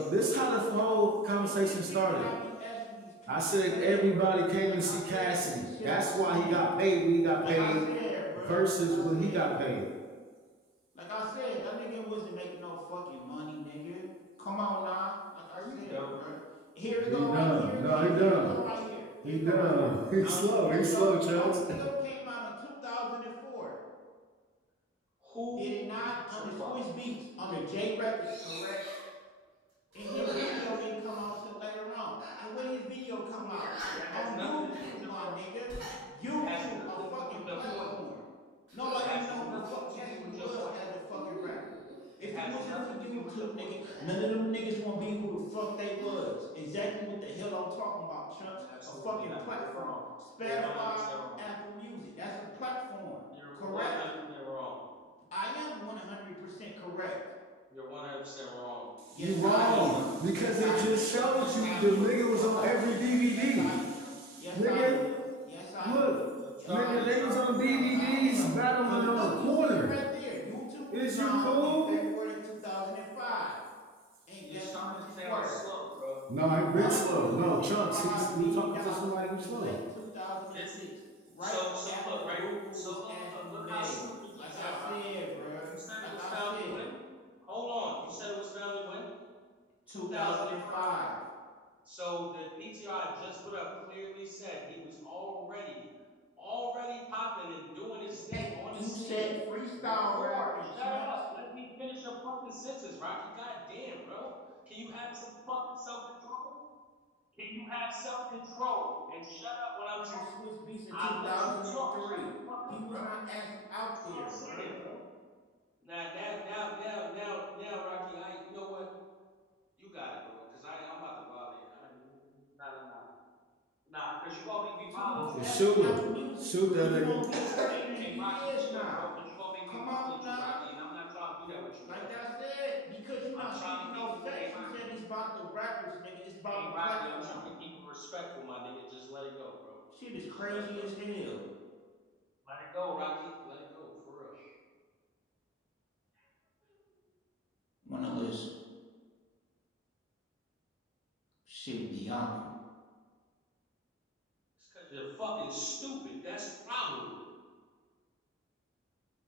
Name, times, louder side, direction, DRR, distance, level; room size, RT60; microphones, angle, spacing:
voice 1, 0.0-2.3 3.3-7.8 8.5-9.9 17.0-18.5 19.2-21.5 59.2-59.9 60.2-63.7 64.2-65.0 65.8-66.2 66.7-69.9 70.9-72.0 76.3-79.8 125.3-125.9 126.4-127.8, right 2 dB, 50° right, -1 dB, 0.3 m, -28 dB
voice 2, 1.4-6.7 7.4-8.6 8.9-9.5 10.9-14.1 14.4-16.4 16.8-19.9 20.6-23.7 25.6-28.8 29.9-33.7 34.1-35.7 36.1-38.1 38.7-41.8 42.2-49.9 50.4-51.1 51.4-53.2 53.5-53.9 55.3-57.1 59.1-64.1 64.4-66.3 66.6-68.5 68.8-73.6 74.3-75.5 76.7-79.1 79.4-80.9 81.3-81.6 81.9-84.0 84.4-85.7 86.0-86.8 89.9-91.1 98.1-98.4 98.7-101.0 110.0-112.3 112.7-114.7 125.0-126.5 126.8-129.0 129.7-130.6 131.9-137.0 137.2-137.4 139.9-141.4 147.8-148.6 151.5-152.5, equal, 35° left, -4 dB, 0.5 m, -38 dB
voice 3, 15.5-16.2 19.8-20.5 25.2-25.8 26.1-26.8 30.0-30.7 33.4-35.4 36.3-37.9 39.0-40.8 42.2-43.7 48.4-50.0 50.4-51.4 53.3-54.8 55.2-55.3 57.7-58.9 59.2-60.1 60.6-62.6 66.4-68.5 74.4-76.2 80.5-80.7 81.4-82.4 82.7-85.2 85.6-86.9 87.4-89.1 89.9-91.1 91.8-95.9 96.4-99.3 99.8-104.3 104.7-106.5 107.4-110.3 110.9-113.1 114.0-115.0 115.8-118.9 119.8-123.1 123.9-125.5 125.9-126.2 126.6-126.9 127.7-132.1 133.3-134.9 136.4-139.8 140.3-140.9 142.5-144.6 154.7-157.1, left 1 dB, 10° right, -10 dB, 0.9 m, -41 dB
sound 1, 27.0-27.1 27.5-27.9 28.2-29.1 29.9-31.4 32.2-32.7 33.0-33.1 33.5-34.2 34.6-34.9 35.5-36.0 36.4-36.7 37.3-37.9 38.7-39.1 39.6-40.6 41.1-42.0 43.8-45.2 45.5-46.2, right 1 dB, 65° right, 1.3 m, -43 dB
3.3 x 2.1 x 2.6 m, 1.5 s
head